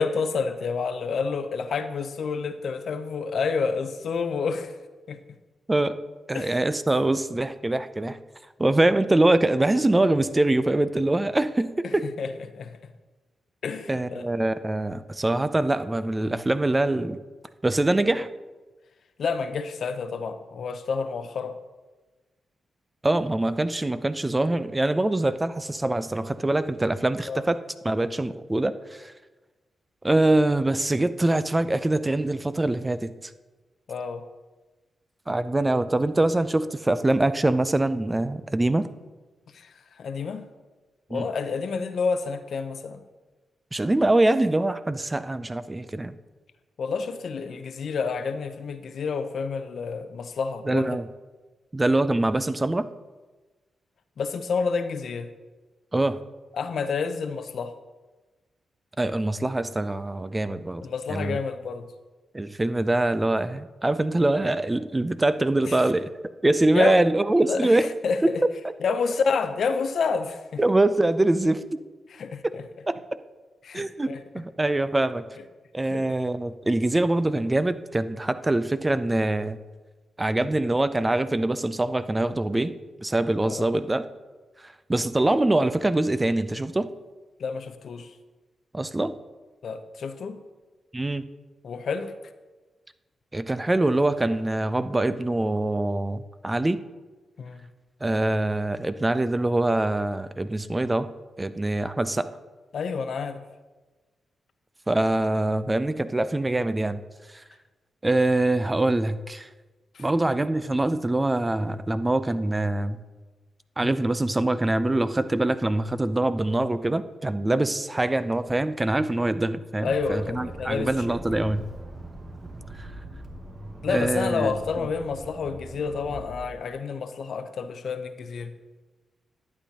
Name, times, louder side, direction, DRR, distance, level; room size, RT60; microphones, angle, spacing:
voice 1, 0.0-4.7 5.1-5.2 6.3-6.6 11.8-12.7 13.6-14.3 19.2-21.5 27.3-27.4 33.9-34.2 39.5-40.5 41.1-43.0 46.8-51.0 54.2-55.3 56.5-57.7 60.8-61.9 65.6-65.9 66.7-67.0 67.5-68.4 68.8-70.6 72.1-72.6 73.6-74.2 75.8-76.0 83.4-83.7 87.4-88.1 89.6-90.4 91.6-92.1 97.4-97.6 102.7-103.4 109.9-110.0 113.8-114.0 119.8-121.5 123.8-128.5, left 5 dB, 70° left, 10 dB, 0.6 m, -29 dB
voice 2, 6.3-8.2 8.6-12.1 13.9-17.2 17.6-18.3 23.0-27.6 27.8-29.1 30.0-33.1 35.3-38.9 41.1-41.3 43.7-46.1 50.7-51.1 51.7-52.9 55.9-56.2 59.0-61.4 62.3-66.1 66.4-67.9 68.2-68.3 70.6-71.8 72.4-72.5 72.9-73.0 73.7-75.2 75.7-79.6 80.2-82.7 83.0-84.1 84.9-86.9 88.7-89.1 90.9-91.2 93.3-96.8 98.0-101.1 101.4-102.3 104.9-107.0 108.0-109.5 110.0-113.0 113.8-121.6 122.8-122.9 123.9-124.5, right 2 dB, 20° right, 13 dB, 0.4 m, -24 dB
Accelerating revving vroom, 119.9-126.5, right 2 dB, 40° right, 1.0 m, -40 dB
11.5 x 8.4 x 2.8 m, 1.2 s
supercardioid pair, 55°, 0 cm